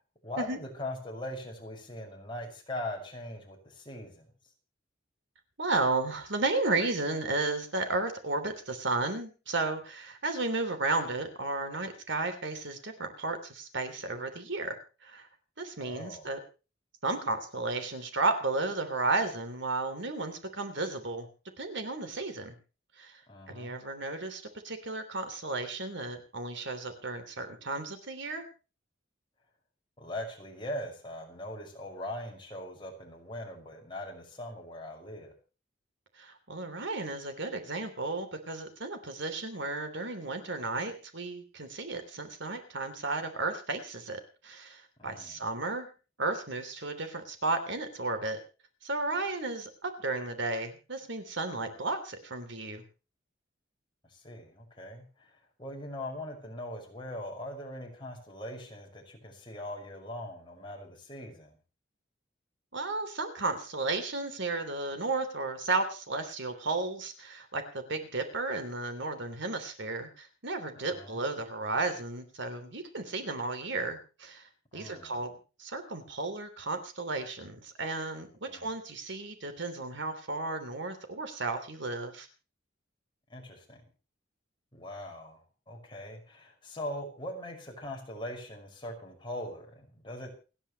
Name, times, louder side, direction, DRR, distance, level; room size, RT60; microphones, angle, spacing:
voice 1, 0.2-4.3 15.8-16.3 23.3-23.7 30.0-35.3 45.0-45.4 54.1-61.6 70.8-71.2 74.7-75.2 78.5-78.7 83.3-83.8 84.7-90.3, left 1 dB, 25° left, 1 dB, 5.9 m, -41 dB
voice 2, 5.6-15.3 15.6-16.4 17.0-21.3 21.6-22.5 23.0-23.2 23.5-28.4 36.2-45.9 46.2-48.4 48.8-52.8 62.7-82.3, right 3 dB, 65° right, 8 dB, 3.2 m, -33 dB
29.5 x 10.0 x 3.1 m, 0.34 s
head